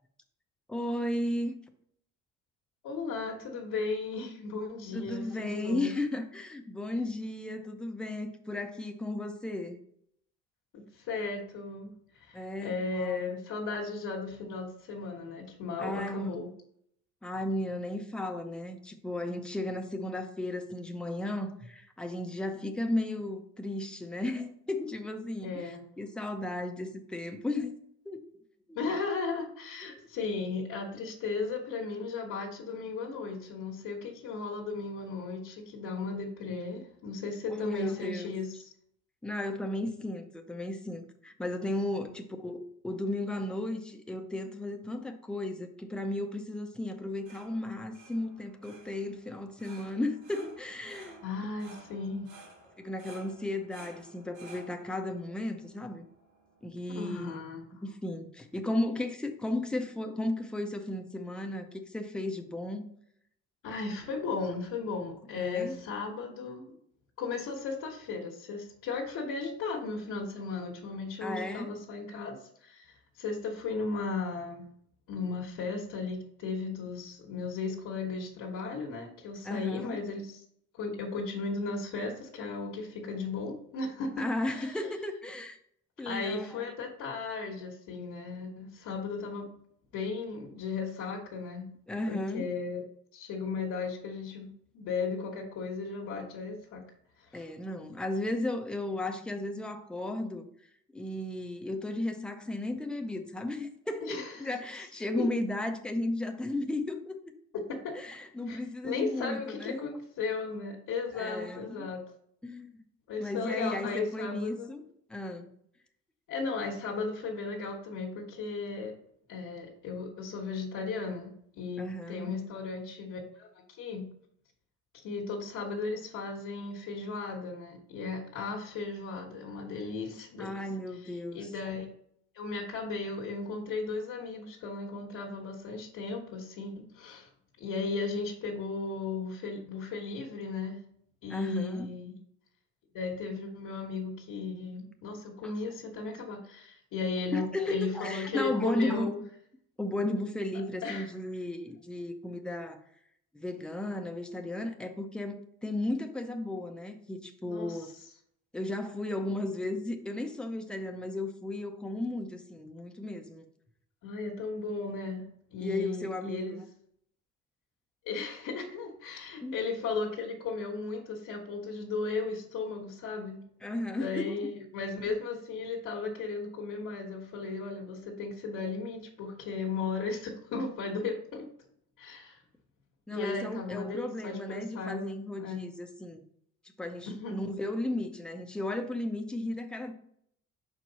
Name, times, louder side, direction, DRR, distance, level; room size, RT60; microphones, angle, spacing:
voice 1, 0.7-1.6 4.9-9.8 12.3-13.2 15.8-16.3 17.2-27.7 28.1-28.2 28.7-28.8 37.5-38.3 39.2-51.2 52.8-56.0 56.6-57.4 57.8-62.8 65.3-65.8 71.2-71.7 79.4-80.0 84.2-85.6 86.0-86.7 91.9-92.5 97.3-100.4 100.9-107.3 107.9-109.8 111.1-111.9 112.4-112.8 113.2-114.8 115.1-115.5 121.8-122.3 130.4-131.5 141.3-141.9 145.4-145.5 147.3-149.1 149.8-152.8 153.3-157.9 158.5-163.5 165.6-166.6 169.4-169.6 173.6-174.3 183.1-186.2 186.8-189.9, left 1 dB, 5° left, 5 dB, 0.5 m, -35 dB
voice 2, 2.8-5.9 7.0-7.1 10.9-16.5 25.4-25.8 28.7-38.7 51.2-52.3 56.9-57.6 63.6-66.7 67.2-74.7 75.1-80.4 80.7-84.2 84.5-84.8 86.0-89.5 89.9-91.7 92.1-92.8 93.1-96.8 97.2-97.4 104.0-104.6 105.1-105.3 107.7-107.9 108.5-112.0 113.1-114.7 116.3-118.9 119.3-121.3 121.5-123.5 123.8-124.1 125.0-130.6 130.9-131.9 132.3-137.3 137.6-140.8 141.2-142.2 142.9-149.2 150.8-151.1 157.5-157.9 164.0-166.6 168.0-173.4 174.0-181.5 182.0-182.4 183.1-185.1 185.4-185.6 187.1-187.5, left 4 dB, 85° left, -2 dB, 1.3 m, -36 dB
sound 1, 46.9-56.6, right 3 dB, 75° right, 1.9 m, -54 dB
5.8 x 4.6 x 4.0 m, 0.68 s
cardioid pair, 170°, 31 cm